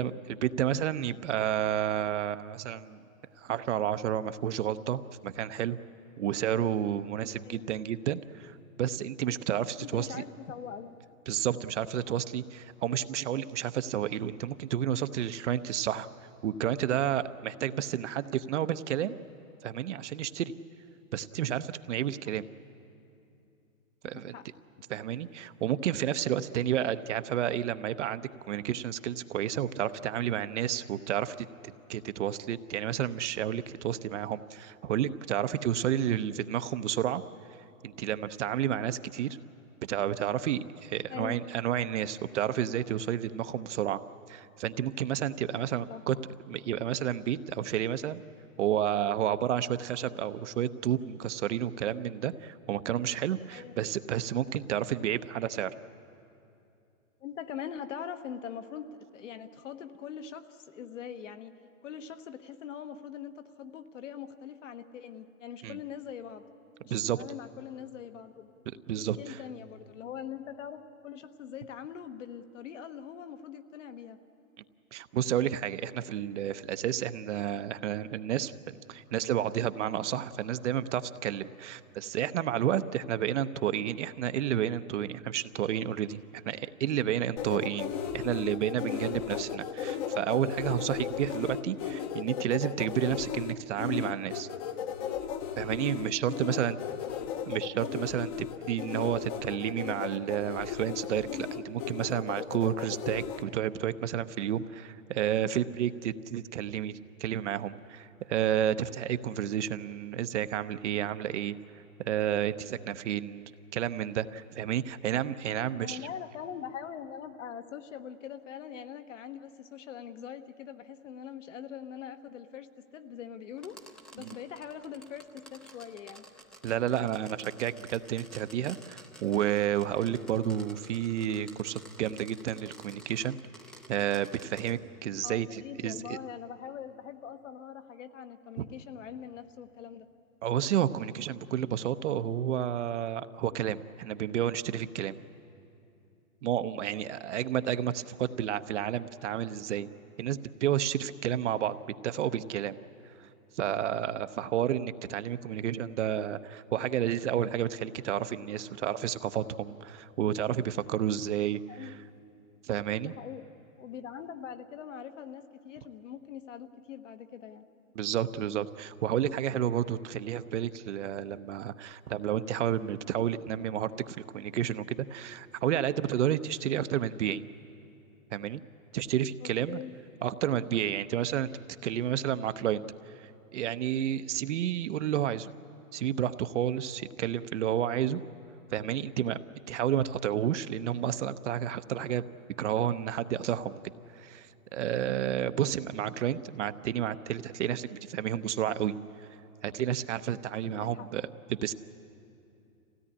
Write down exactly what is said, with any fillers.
البيت ده مثلا يبقى مثلا عشرة على عشرة، ما فيهوش غلطة، في مكان حلو وسعره مناسب جدا جدا، بس انت مش بتعرفي مش تتواصلي. عارفه تسوق له. بالظبط مش عارفه تتواصلي، او مش مش هقول لك مش عارفه تسوقي له، انت ممكن تكوني وصلت للكلاينت الصح، والكلاينت ده محتاج بس ان حد يقنعه بالكلام، فاهماني، عشان يشتري، بس انت مش عارفه تقنعيه بالكلام. ف- معاك فانت حق. فاهماني. وممكن في نفس الوقت التاني بقى انت عارفه بقى ايه، لما يبقى عندك كوميونيكيشن سكيلز كويسه وبتعرفي تتعاملي مع الناس وبتعرفي تت- تت- تتواصلي، يعني مثلا مش هقول لك تتواصلي معاهم، هقول لك بتعرفي توصلي للي في دماغهم بسرعه. انت لما بتتعاملي مع ناس كتير بتع- بتعرفي آه، انواع ايوه انواع الناس، وبتعرفي ازاي توصلي لدماغهم بسرعه. فانت ممكن مثلا تبقى مثلا صح. قط... يبقى مثلا بيت او شاليه مثلا، هو هو عباره عن شويه خشب او شويه طوب مكسرين والكلام من ده، ومكانه مش حلو، ايوه بس بس ممكن تعرفي تبيعيه بأعلى سعر. انت كمان هتعرف انت المفروض يعني تخاطب كل شخص ازاي، يعني كل شخص بتحس ان هو المفروض ان انت تخاطبه بطريقة مختلفة عن التاني، يعني مش كل مم. الناس زي بعض، مش هتتعامل بالظبط. مع كل الناس زي بعض. ب- دي بالظبط. سكيل تانية برضو، اللي هو ان انت تعرف كل شخص ازاي تعامله بالطريقة اللي هو المفروض يقتنع بيها. بص اقول لك حاجه، احنا في ال- في الاساس احنا احنا الناس الناس لبعضيها بمعنى اصح، فالناس دايما بتعرف تتكلم، بس احنا مع الوقت احنا بقينا انطوائيين. احنا ايه اللي بقينا انطوائيين؟ احنا مش انطوائيين اوريدي، احنا ايه اللي بقينا انطوائيين؟ احنا اللي بقينا بنجنب نفسنا. فاول حاجه هنصحك بيها دلوقتي ان انت لازم تجبري نفسك انك تتعاملي مع الناس، فاهماني. مش شرط مثلا مش شرط مثلا تبتدي ان هو تتكلمي مع ال مع الكلاينتس دايركت، لا انت ممكن مثلا مع الكووركرز بتاعك بتوع بتوعك مثلا في اليوم، آه، في البريك تبتدي تتكلمي تتكلمي معاهم، آه، تفتح اي كونفرزيشن، ازيك، عامل ايه، عامله ايه، آه، انت ساكنه فين، كلام من ده، فاهماني. اي نعم اي نعم مش والله انا فعلا بحاول ان انا ابقى سوشيابل كده فعلا، يعني انا كان عندي بس سوشيال انكزايتي كده، بحس ان انا مش قادره ان انا اخد الفيرست ستيب زي ما بيقولوا، بس بقيت احاول اخد الفيرست ستيب شويه يعني. لا لا لا، انا انا اشجعك بجد انك تاخديها، و- وهقول لك برضو في كورسات جامده جدا للكوميونيكيشن، آه، بتفهمك اه ازاي يا ت- ريت إز... والله، انا بحاول بحب اصلا اقرا حاجات عن الكوميونيكيشن وعلم النفس والكلام ده. هو بصي، هو الكوميونيكيشن بكل بساطة هو هو كلام، احنا بنبيع ونشتري في الكلام. ما يعني أجمد أجمد صفقات بالع- في العالم بتتعامل ازاي؟ الناس بتبيع وتشتري في الكلام مع بعض، بيتفقوا بالكلام. ف... فحوار انك تتعلمي كوميونيكيشن ده هو حاجة لذيذة. أول حاجة بتخليكي تعرفي الناس وتعرفي ثقافاتهم وتعرفي بيفكروا ازاي، ايوه ده فاهماني. حقيقي، وبيبقى عندك بعد كده معرفه لناس كتير ممكن يساعدوك كتير بعد كده يعني. بالظبط بالظبط. وهقول لك حاجه حلوه برضو تخليها في بالك، ل- لما لما لو انت حابب بتحاولي تنمي مهارتك في الكوميونيكيشن وكده، حاولي على قد ما تقدري تشتري اكتر ما تبيعي، فاهماني. تشتري في الكلام اوكي. اكتر ما تبيعي. يعني انت مثلا انت بتتكلمي مثلا مع كلاينت، يعني سيبيه يقول اللي هو عايزه، سيبيه براحته خالص يتكلم في اللي هو عايزه، فاهماني. انت ما انت حاولي ما تقاطعوش، لان هم اصلا اكتر حاجه اكتر حاجه بيكرهوها ان حد يقاطعهم وكده. أه بصي، مع كلاينت، مع التاني مع التالت هتلاقي نفسك بتفهميهم بسرعه قوي، هتلاقي نفسك عارفه تتعاملي معاك معاهم ب... حق. ب... بس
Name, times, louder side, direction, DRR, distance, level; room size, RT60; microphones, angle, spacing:
voice 1, 0.0-3.0 3.4-5.8 6.2-10.2 11.3-16.1 16.4-19.2 19.6-20.5 21.1-22.5 24.0-24.4 24.9-31.5 31.9-37.2 37.8-39.4 39.9-44.0 44.3-46.2 46.5-48.2 48.6-55.7 65.6-65.8 66.9-67.2 68.9-69.4 74.9-78.5 78.9-87.9 88.1-94.5 95.6-96.8 97.5-98.3 98.7-111.6 112.0-116.0 124.2-124.4 126.6-133.4 133.9-136.2 138.6-138.7 140.4-145.2 146.4-149.9 150.2-151.8 152.0-152.8 153.2-153.3 153.5-161.9 162.6-163.1 168.0-177.4 178.3-178.6 178.9-179.8 180.2-181.5 181.8-185.5 185.9-188.2 188.7-189.4 189.7-192.2 192.6-193.8 194.1-199.3 199.6-201.7, right 10 dB, 55° right, 11 dB, 0.8 m, -31 dB
voice 2, 9.8-11.0 12.1-12.2 24.0-24.4 41.1-41.4 45.5-45.6 45.9-46.0 53.5-53.7 57.2-61.5 61.8-66.4 66.8-68.5 68.9-74.2 96.5-96.9 115.8-126.2 135.2-140.1 161.5-162.0 163.0-163.4 163.8-167.6 179.4-179.9 200.7-201.1, left 8 dB, 60° left, 8 dB, 1.3 m, -43 dB
sound 1, 87.4-103.4, left 8 dB, 30° left, 0.9 m, -35 dB
sound 2, 123.6-134.8, right 1 dB, ahead, 0.6 m, -52 dB
26.0 x 17.0 x 9.8 m, 2.7 s
hypercardioid pair, 150°, 42 cm